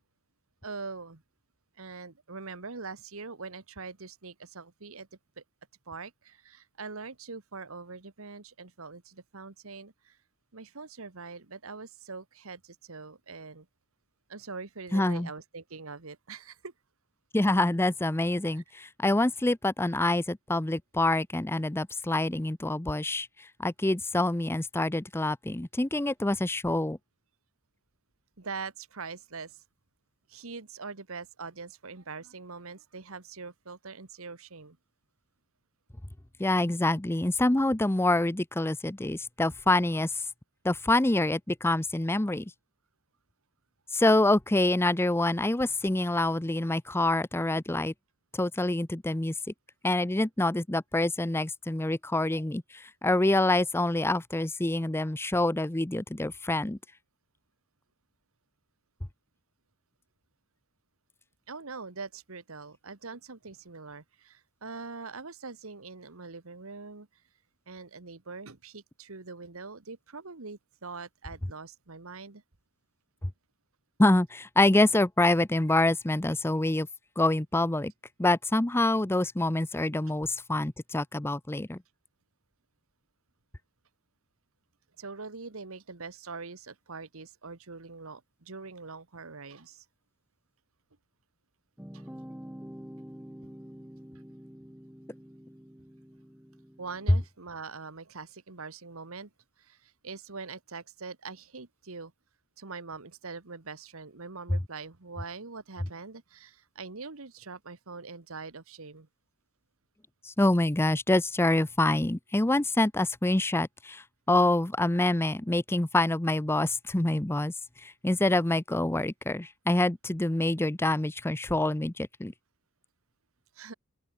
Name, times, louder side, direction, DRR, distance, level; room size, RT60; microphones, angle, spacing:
voice 1, 0.6-1.2 1.8-5.1 5.4-5.5 5.9-10.2 10.5-13.7 14.3-16.7 18.5-18.6 28.4-29.6 30.3-34.8 61.5-67.1 67.7-72.4 85.0-89.8 91.9-92.1 96.8-99.3 99.6-102.1 102.6-109.1 123.5-123.7, right 4 dB, 65° right, 1.4 m, -43 dB
voice 2, 14.9-15.3 17.3-27.0 36.4-40.2 40.6-42.5 43.9-47.9 48.3-49.3 49.8-56.8 74.0-76.9 77.2-77.9 78.2-81.8 110.2-117.5 117.8-122.3, left 2 dB, 10° left, 0.6 m, -26 dB
sound 1, 91.8-97.3, equal, 5° right, 1.7 m, -47 dB
open air
head